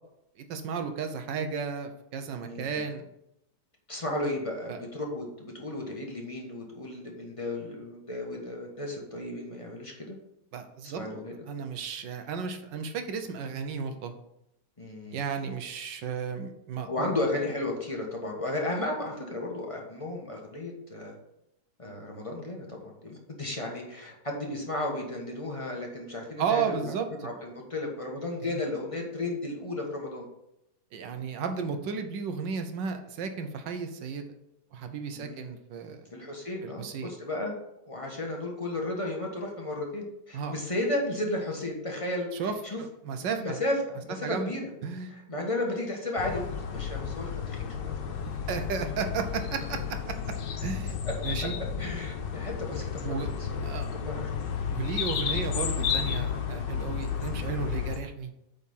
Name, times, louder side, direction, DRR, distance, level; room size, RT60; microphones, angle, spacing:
voice 1, 0.4-3.0 4.7-4.8 10.5-11.0 11.5-14.1 15.1-17.1 26.4-27.3 28.5-28.6 30.9-34.3 34.7-36.0 36.6-37.1 40.3-40.5 42.4-43.6 44.2-44.5 44.8-45.1 48.2-49.8 50.6-51.0 51.2-51.6 53.0-53.3 53.6-53.9 54.7-58.3, right 6 dB, 90° right, 7 dB, 1.6 m, -33 dB
voice 2, 2.3-2.8 3.9-10.2 10.8-11.3 14.8-15.2 16.9-21.1 21.8-26.9 27.2-30.3 35.1-35.5 36.1-37.5 37.8-44.7 45.1-48.5 51.1-51.2 51.8-54.3, left 1 dB, 20° left, -1 dB, 1.3 m, -34 dB
sound 1, 46.2-58.0, left 7 dB, 85° left, 1.5 m, -32 dB
8.5 x 4.2 x 5.5 m, 0.82 s
omnidirectional pair, 1.9 m